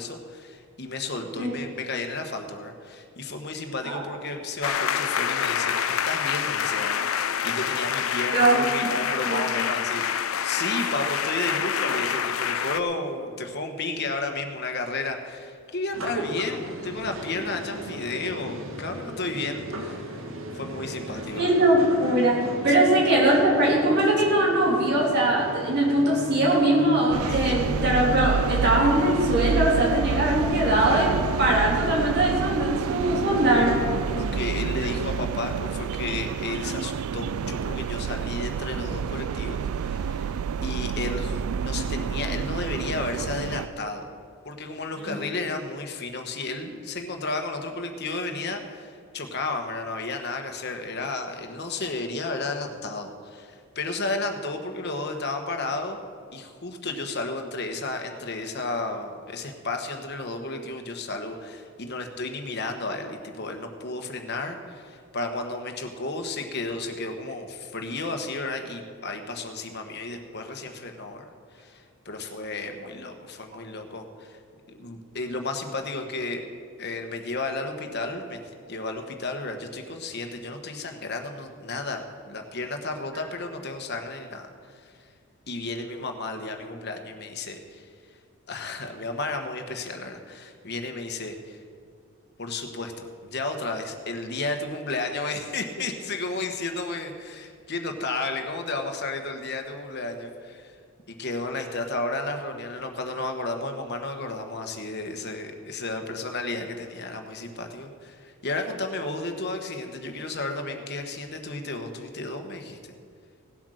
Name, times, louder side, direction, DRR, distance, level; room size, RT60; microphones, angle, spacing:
voice 1, 0.0-20.2 20.5-21.5 22.7-22.8 27.3-27.6 34.0-40.3 40.6-44.1 44.4-56.0 56.3-74.4 74.7-76.4 76.8-78.4 78.7-84.9 85.5-87.9 88.5-91.6 92.4-100.7 101.1-112.8, left 3 dB, 50° left, 5 dB, 1.4 m, -33 dB
sound 1, 4.6-12.8, left 8 dB, 75° left, 0.6 m, -27 dB
sound 2, 15.9-35.2, equal, 65° right, 1.7 m, -36 dB
voice 2, 21.3-31.1 31.4-33.8 45.1-45.2, right 1 dB, 50° right, -4 dB, 3.3 m, -21 dB
sound 3, 27.1-43.7, right 6 dB, 80° right, 0.4 m, -29 dB
17.0 x 8.2 x 6.5 m, 2.3 s
head